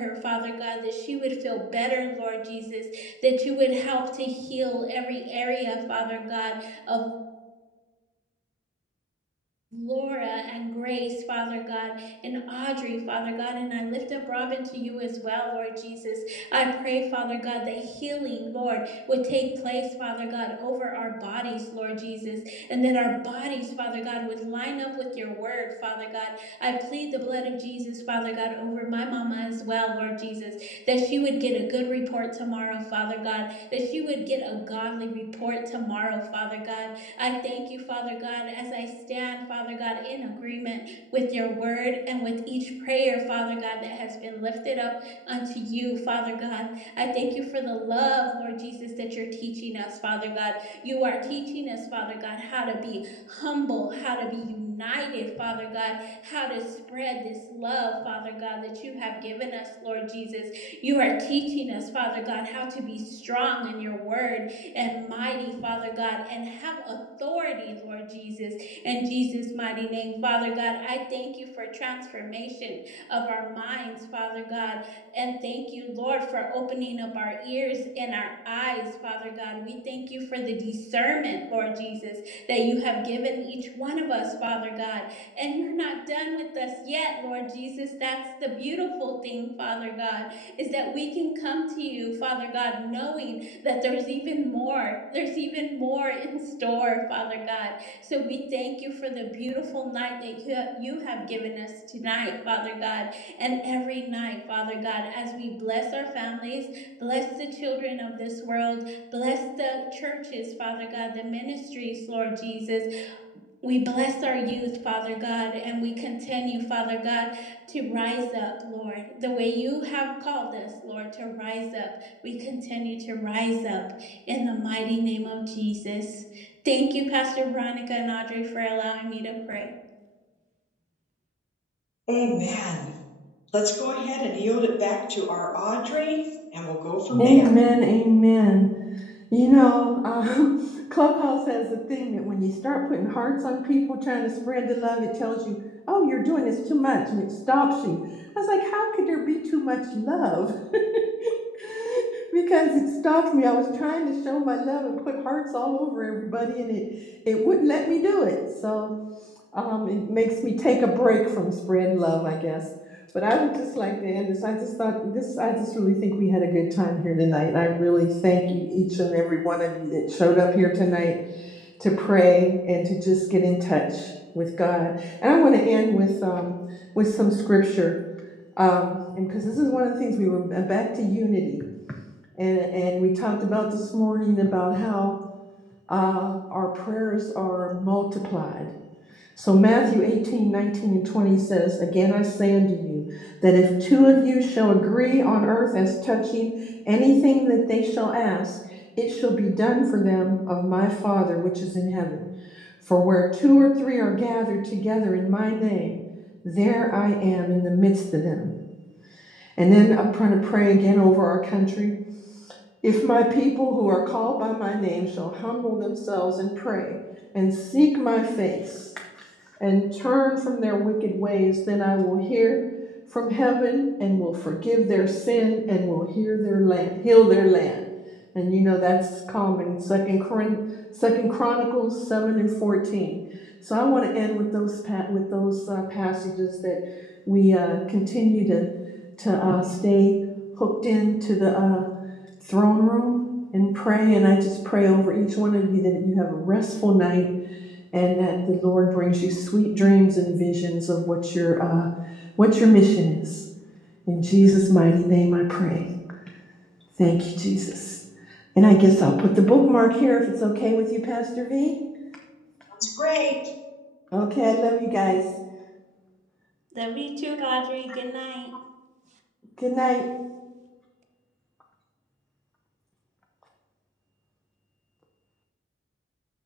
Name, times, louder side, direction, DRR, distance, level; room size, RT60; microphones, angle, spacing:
voice 1, 0.0-7.2 9.7-113.2 113.6-129.7 266.7-268.5, right 2 dB, 40° right, 4 dB, 1.0 m, -29 dB
voice 2, 132.1-132.9 133.5-136.2 136.5-137.5 262.8-263.5, left 1 dB, 35° left, 1 dB, 1.5 m, -25 dB
voice 3, 137.1-145.6 145.9-148.0 148.4-158.4 158.6-158.9 159.5-162.6 162.9-177.9 178.6-181.6 182.4-185.2 185.9-188.7 189.1-206.0 206.4-208.5 209.1-211.9 212.4-212.6 212.8-217.0 217.3-219.3 219.6-222.6 223.1-227.9 228.3-230.6 230.9-238.7 239.2-240.2 240.6-241.9 242.4-243.2 243.5-253.4 254.1-255.9 257.0-258.0 258.3-261.8 264.1-265.3 269.6-270.0, equal, 5° left, 0 dB, 0.7 m, -22 dB
14.0 x 6.2 x 2.7 m, 1.3 s
head